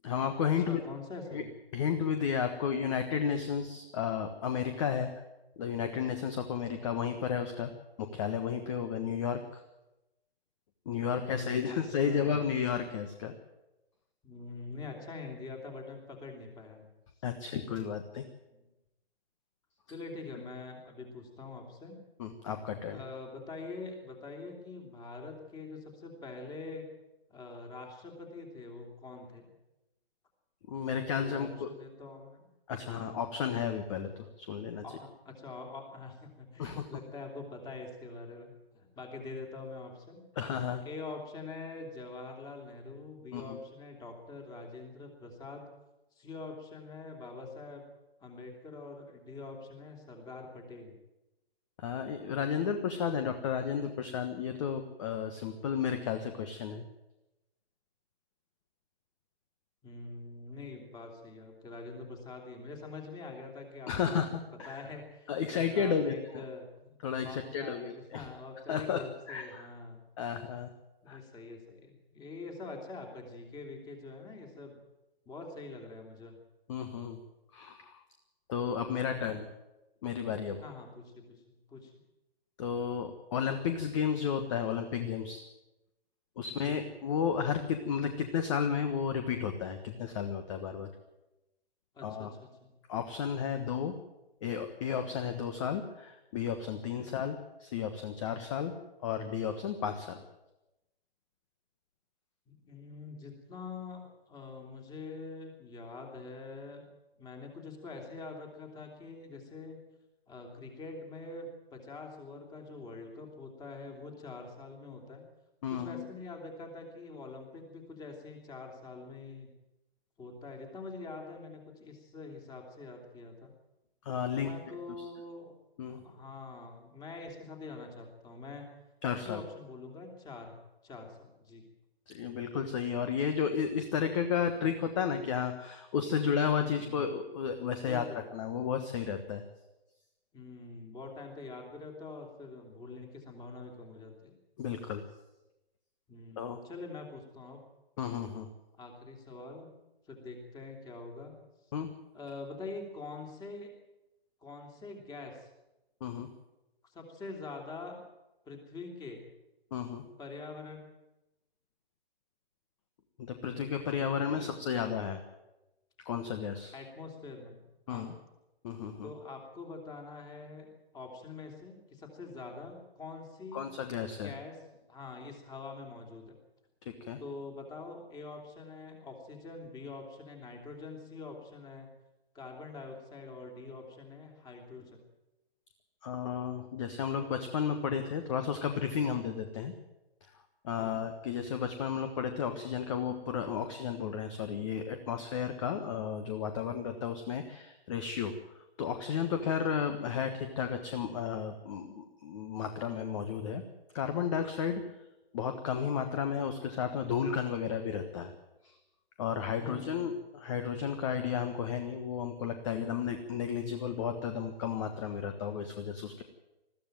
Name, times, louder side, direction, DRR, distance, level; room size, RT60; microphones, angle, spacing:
voice 1, 0.0-0.8 1.3-1.4 1.7-5.1 5.6-7.7 8.0-9.6 10.8-13.3 17.2-18.2 22.2-23.0 30.7-31.7 32.7-34.8 36.6-36.8 40.4-40.8 43.3-43.6 51.8-56.8 63.9-64.3 64.6-64.9 65.3-66.4 67.0-68.3 68.7-69.6 70.2-70.7 71.1-71.2 76.7-77.2 77.5-78.0 78.5-79.4 80.0-80.6 82.6-85.4 86.4-90.9 92.0-92.3 92.9-93.9 94.4-98.7 99.0-100.2 115.6-116.0 124.0-124.5 125.8-126.0 129.0-129.4 132.1-138.0 138.3-139.4 144.6-145.0 146.4-146.6 148.0-148.5 151.7-151.9 156.0-156.3 159.7-160.0 163.2-165.2 166.0-166.7 167.9-168.1 168.6-169.1 173.5-174.3 176.8-177.2 186.0-189.7 190.6-203.6 203.9-204.8 205.3-208.3 208.6-208.7 209.2-216.2, left 7 dB, 30° left, 8 dB, 1.4 m, -33 dB
voice 2, 0.6-1.5 11.0-12.4 14.2-16.9 18.2-18.6 19.9-22.0 22.9-26.8 27.3-29.4 31.2-32.5 32.8-33.1 34.8-40.2 40.8-45.7 46.1-47.8 48.2-51.0 59.8-64.3 64.6-67.0 67.2-70.0 71.0-74.8 75.2-76.3 78.7-79.4 80.6-81.9 86.5-86.8 91.9-92.7 96.9-97.3 102.5-106.9 107.2-109.8 110.3-115.2 115.7-119.5 120.2-123.5 124.3-125.5 125.9-128.7 129.2-130.6 130.8-131.6 136.5-137.0 137.9-138.2 140.3-144.4 146.1-147.6 148.7-149.7 150.1-151.4 152.1-153.7 154.4-155.5 156.8-158.0 158.4-159.2 160.2-160.8 163.8-164.6 166.7-167.6 167.9-168.1 169.0-173.7 174.1-174.6 174.9-176.4 177.2-181.9 182.3-185.0 190.8-191.0 209.6-210.1, left 3 dB, 10° left, 3 dB, 3.1 m, -45 dB
20.5 x 14.5 x 9.1 m, 0.98 s
figure-of-eight pair, 145°, 31 cm